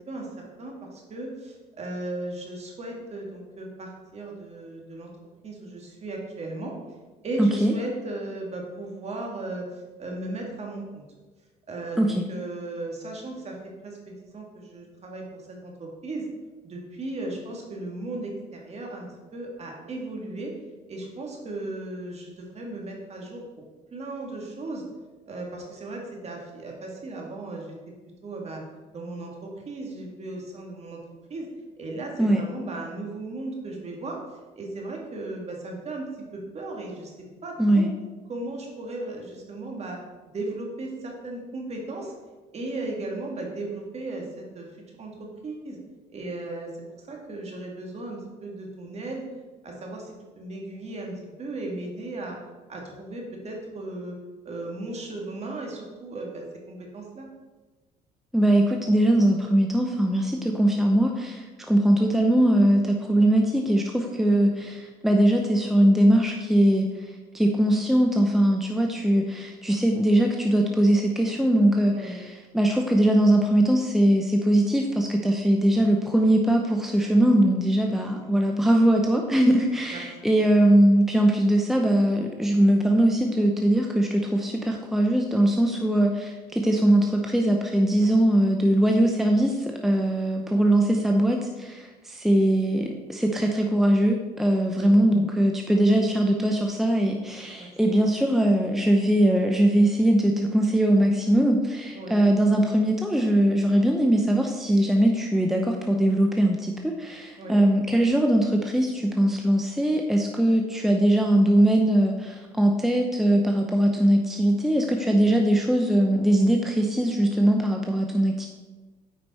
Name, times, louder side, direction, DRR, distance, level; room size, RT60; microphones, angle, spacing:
voice 1, 0.6-5.1 5.4-6.7 7.2-9.6 10.0-11.0 11.7-13.6 13.8-16.3 16.6-20.5 20.9-23.4 23.9-24.9 25.3-27.7 28.2-28.6 28.9-31.0 31.3-31.5 31.8-34.2 34.6-37.1 37.4-37.9 38.3-40.0 40.3-42.1 42.5-44.7 45.0-45.8 46.1-46.7 47.1-49.2 49.6-52.4 52.7-54.2 54.4-57.3 71.9-72.2 77.9-78.0 79.9-80.0 94.7-94.9 97.6-97.7 101.9-102.2 107.4-107.6, right 2 dB, 40° right, 0 dB, 2.1 m, -36 dB
voice 2, 7.4-7.7 12.0-12.2 32.2-32.4 37.6-37.9 58.3-118.5, right 1 dB, ahead, 2 dB, 0.6 m, -21 dB
8.8 x 5.1 x 4.3 m, 1.2 s
cardioid pair, 110°, 17 cm